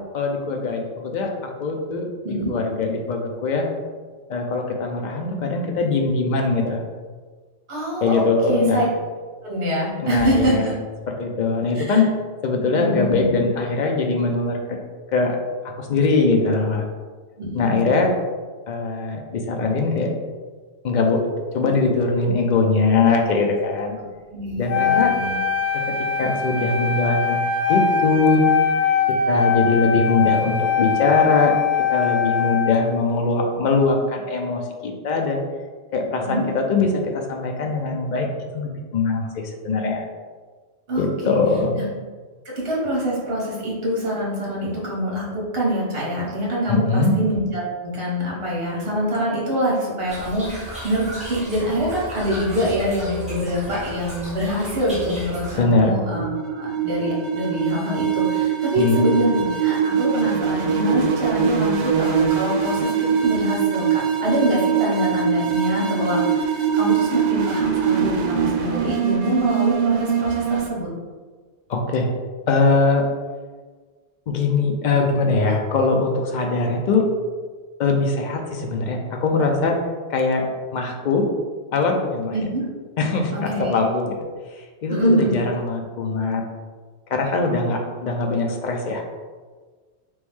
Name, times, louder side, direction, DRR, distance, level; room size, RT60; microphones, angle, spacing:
voice 1, 0.1-3.7 4.3-6.8 8.0-8.9 10.0-10.7 11.1-12.1 12.4-14.8 15.1-15.4 15.8-16.9 17.5-18.1 18.7-20.1 20.8-21.2 21.5-24.0 24.6-25.1 25.7-28.4 29.3-31.5 31.9-35.4 35.9-38.3 38.5-40.0 41.0-41.7 46.7-47.1 55.6-56.0 58.8-59.0 71.7-72.1 72.5-73.1 74.3-77.1 77.8-79.8 80.1-81.2 81.7-82.4 83.0-84.2 84.6-86.4 87.1-89.0, left 3 dB, 55° left, 2 dB, 0.5 m, -21 dB
voice 2, 7.7-8.8 9.4-10.7 11.7-12.0 12.7-13.3 17.4-18.0 24.3-25.3 36.2-36.4 40.9-41.4 41.8-41.9 42.4-63.8 64.2-70.9 82.3-82.6 83.3-83.8 84.9-85.3, equal, 60° right, -4 dB, 1.3 m, -25 dB
Wind instrument woodwind instrument, 24.7-32.9, left 7 dB, 75° left, 1.5 m, -22 dB
Toilet flush / Trickle dribble, 50.1-55.6, equal, 5° right, 1.0 m, -35 dB
sound 1, 56.0-70.7, right 7 dB, 80° right, 0.9 m, -22 dB
3.1 x 3.0 x 3.5 m, 1.4 s
omnidirectional pair, 1.1 m